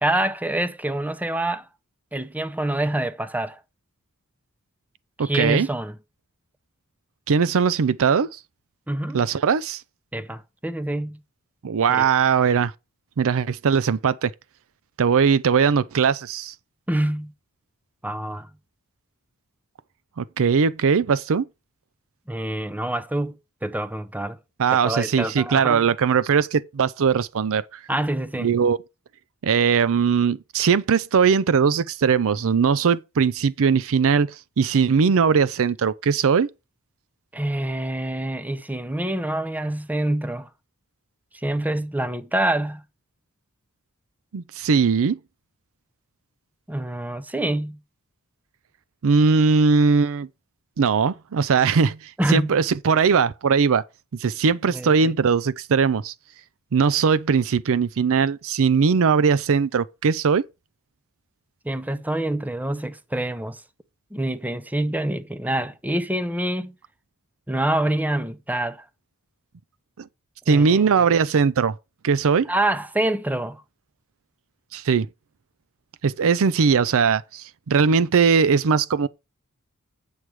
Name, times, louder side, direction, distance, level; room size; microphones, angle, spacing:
voice 1, 0.0-1.7 2.1-3.6 5.2-6.0 8.9-9.2 10.1-11.2 11.9-12.1 16.9-17.3 18.0-18.5 22.3-23.4 23.6-24.4 24.7-25.8 27.9-28.5 37.3-40.5 41.3-42.8 46.7-47.8 52.2-52.5 54.7-55.1 61.6-63.6 64.1-66.7 67.5-68.9 70.5-71.1 72.5-73.6, right 1 dB, 5° right, 0.7 m, -26 dB
voice 2, 5.2-5.7 7.3-8.3 9.1-9.8 11.6-12.7 13.2-14.3 15.0-16.5 20.2-21.5 24.6-27.6 28.4-28.8 29.4-34.3 34.6-36.5 44.3-45.2 49.0-50.3 50.8-53.8 54.1-56.1 56.7-60.4 70.0-70.1 70.5-71.7 72.0-72.5 74.7-75.1 76.0-79.1, right 6 dB, 65° right, 0.5 m, -20 dB
8.7 x 6.3 x 4.7 m
head